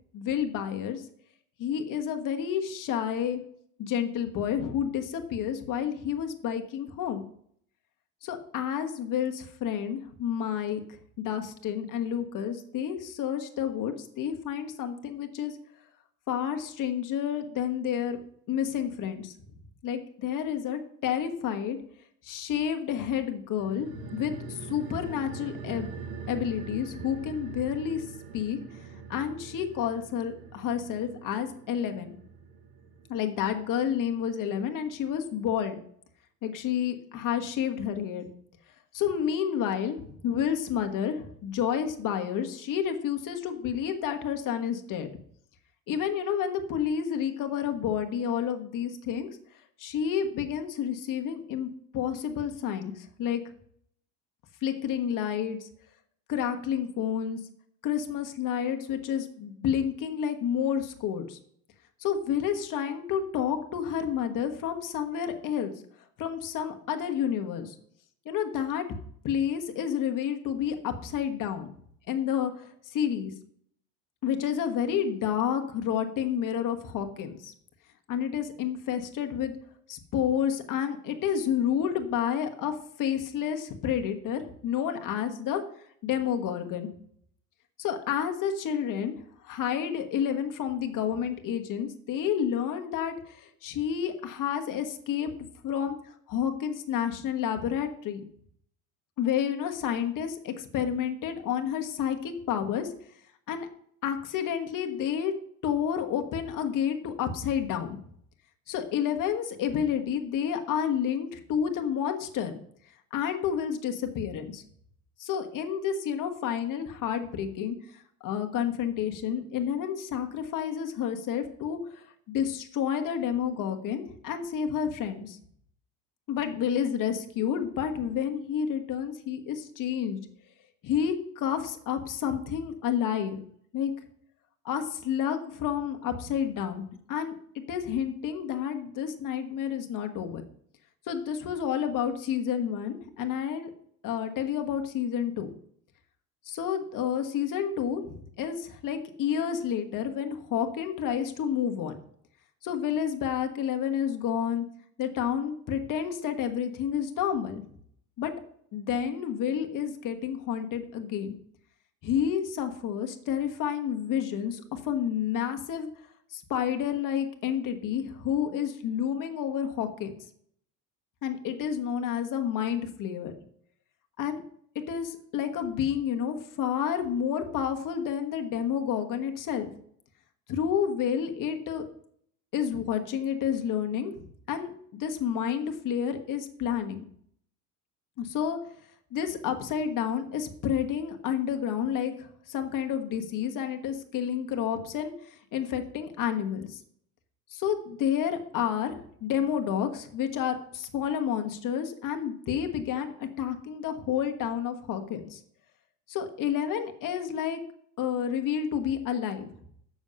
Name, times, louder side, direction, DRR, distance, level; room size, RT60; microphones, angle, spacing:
voice 1, 0.1-1.0 1.6-3.4 3.8-7.2 8.2-10.8 11.2-15.5 16.3-18.2 18.5-19.3 19.8-21.8 22.2-25.9 26.3-28.0 28.3-28.6 29.1-32.1 33.1-35.7 36.4-38.3 38.9-45.1 45.9-49.3 49.8-51.7 51.9-53.4 54.6-55.7 56.3-57.4 57.8-61.4 62.0-65.7 66.2-67.7 68.2-68.8 69.2-71.7 72.1-72.5 72.9-73.3 74.2-77.5 78.1-79.5 79.9-85.6 86.0-86.9 87.8-89.1 89.4-95.3 95.6-96.0 96.3-98.2 99.2-102.9 103.5-103.7 104.0-105.3 105.6-108.0 108.7-112.5 113.1-114.6 115.2-117.8 118.2-125.4 126.3-130.2 130.8-133.4 133.7-133.9 134.6-137.3 137.7-140.4 141.1-143.7 144.0-145.5 146.5-152.0 152.6-154.7 155.0-157.6 158.2-158.3 158.7-161.4 162.0-165.9 166.3-170.1 171.2-173.3 174.2-174.4 174.9-179.7 180.5-181.8 182.5-184.2 184.5-187.0 188.2-188.6 189.1-195.1 195.5-196.8 197.5-205.4 206.1-207.6 208.0-209.5, left 8 dB, 50° left, 5 dB, 1.3 m, -30 dB
sound 1, 23.6-34.5 34.7-34.8, right 5 dB, 80° right, 1.2 m, -43 dB
7.1 x 6.3 x 5.2 m, 0.64 s
supercardioid pair, 105°, 42 cm